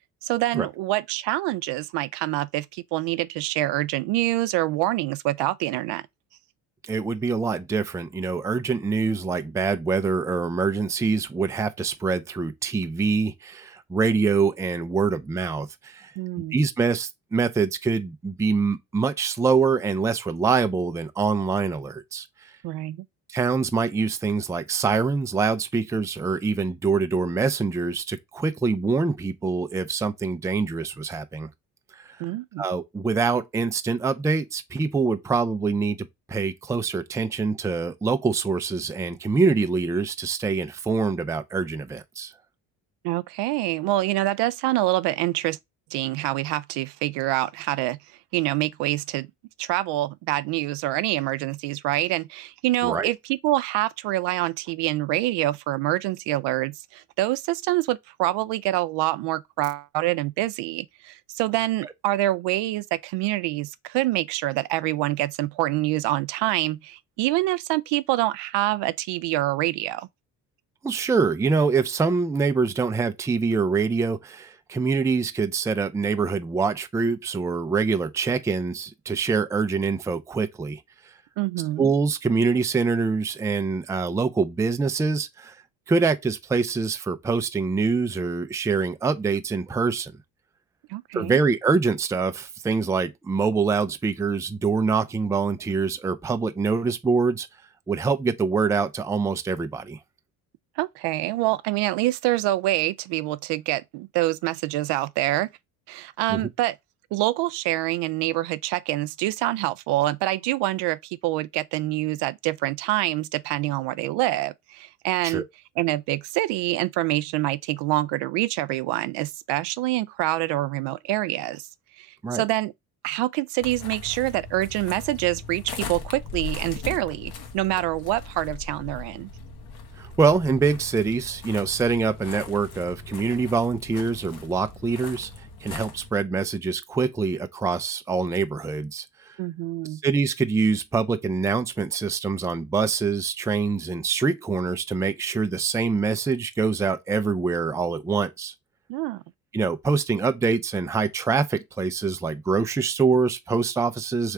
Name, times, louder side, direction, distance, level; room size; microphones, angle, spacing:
voice 1, 0.2-6.0 16.2-16.6 22.6-23.1 32.2-32.6 43.0-45.6 45.9-48.0 48.3-49.3 49.6-70.1 81.4-81.9 90.9-91.4 100.8-105.5 105.9-106.7 107.1-115.4 115.8-121.6 122.0-122.7 123.0-129.3 139.4-140.0 148.9-149.2, right 17 dB, 70° right, 0.5 m, -26 dB
voice 2, 6.8-16.1 16.5-22.5 23.3-31.5 31.9-32.2 32.6-42.3 52.8-53.1 70.8-80.8 81.8-85.6 85.9-90.1 91.1-97.5 97.9-100.0 106.3-106.5 115.2-115.4 122.2-122.4 130.0-139.4 139.9-148.5 149.5-154.3, right 4 dB, 10° right, 0.4 m, -25 dB
sound 1, 123.6-136.1, left 4 dB, 60° left, 1.2 m, -39 dB
3.4 x 3.2 x 4.7 m
supercardioid pair, 90°, 43 cm